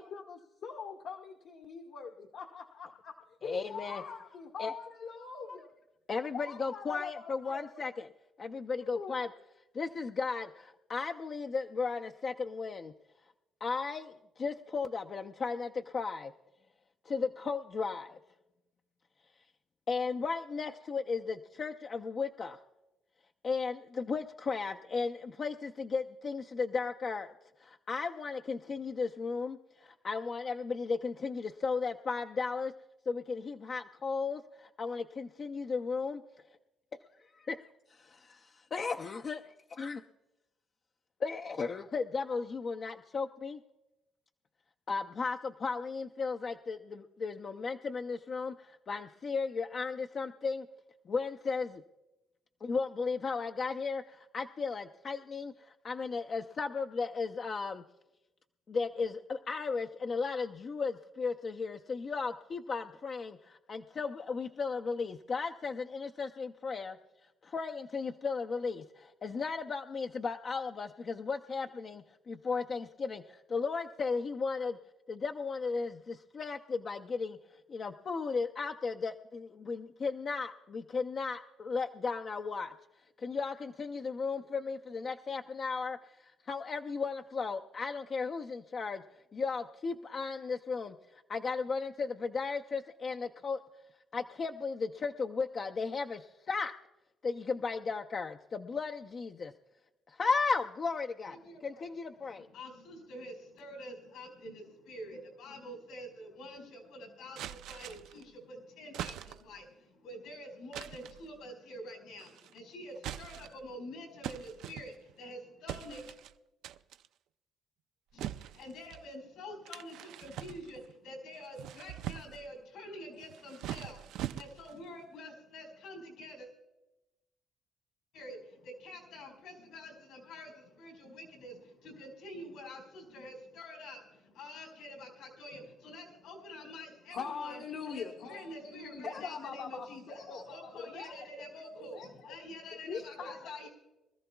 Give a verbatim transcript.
to the soon coming King. He's worthy. He's Amen. worthy. Hallelujah. Everybody go quiet for one second. Everybody go quiet. This is God. I believe that we're on a second wind. I just pulled up, and I'm trying not to cry, to the coat drive. And right next to it is the Church of Wicca and the witchcraft and places to get things to the dark arts. I want to continue this room. I want everybody to continue to sow that five dollars so we can heap hot coals. I want to continue the room. The devils, you will not choke me. Uh, Apostle Pauline feels like the, the, there's momentum in this room. Von Seer, you're on to something. Gwen says, you won't believe how I got here. I feel a tightening. I'm in a, a suburb that is um, that is Irish, and a lot of Druid spirits are here. So you all keep on praying until we feel a release. God says in intercessory prayer, pray until you feel a release. It's not about me, it's about all of us, because what's happening before Thanksgiving. The Lord said he wanted, the devil wanted us distracted by getting, you know, food out there, that we cannot, we cannot let down our watch. Can you all continue the room for me for the next half an hour? However you want to flow. I don't care who's in charge. Y'all keep on this room. I got to run into the podiatrist and the coach. I can't believe the Church of Wicca, they have a shop that you can buy dark arts. The blood of Jesus. Oh, glory to God. Continue to pray. Our sister has stirred us up in the spirit. The Bible says that one shall put a thousand to flight and two shall put ten thousand to flight. Well, there is more than two of us here right now. And she has stirred up a momentum in the spirit that has thrown it. And they have been so thrown into confusion that they are, right now, they are turning against themselves. And so we're, we're let's come together to cast down principalities and powers of spiritual wickedness, to continue what our sister has stirred up. Uh, so let's open our minds, everyone. Hallelujah. Let's pray in the spirit in the name of Jesus.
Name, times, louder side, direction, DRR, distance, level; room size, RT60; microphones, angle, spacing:
voice 1, 0.0-5.7 6.3-7.6 8.8-9.2 137.1-138.3 139.0-140.4 140.7-141.1 141.4-141.5 142.0-142.4 142.8-143.7, left 6 dB, 65° left, 0 dB, 1.2 m, -42 dB
voice 2, 3.5-4.0 4.6-4.7 6.1-7.9 8.4-9.3 9.7-12.9 13.6-14.1 14.4-16.3 17.1-18.2 19.9-22.6 23.4-27.3 27.6-29.6 30.0-32.7 33.1-34.4 34.8-36.2 37.5-37.6 38.7-39.4 39.7-40.0 41.2-43.6 44.9-48.5 48.9-50.7 51.1-51.8 52.6-54.0 54.3-55.5 55.8-57.8 58.7-63.4 63.7-67.0 67.4-68.8 69.2-73.2 73.5-74.8 75.1-77.4 77.7-82.7 83.2-86.0 86.5-89.0 89.3-90.9 91.3-93.6 94.1-96.7 97.2-99.5 100.2-101.4 101.6-102.5, left 4 dB, 35° left, 4 dB, 0.5 m, -35 dB
voice 3, 101.3-116.2 118.1-126.5 128.1-137.6 137.9-143.7, left 1 dB, 80° left, 4 dB, 4.4 m, -47 dB
sound 1, 107.4-108.2 108.9-109.6 110.7-111.2 112.2-112.6 113.0-113.7 114.2-115.2 115.7-116.3 116.6-117.1 118.2-119.1 119.7-120.9 121.4-122.5 123.2-124.8, right 12 dB, 85° right, 0.4 m, -42 dB
24.5 x 14.0 x 2.3 m, 0.99 s
cardioid pair, 135°, 0 cm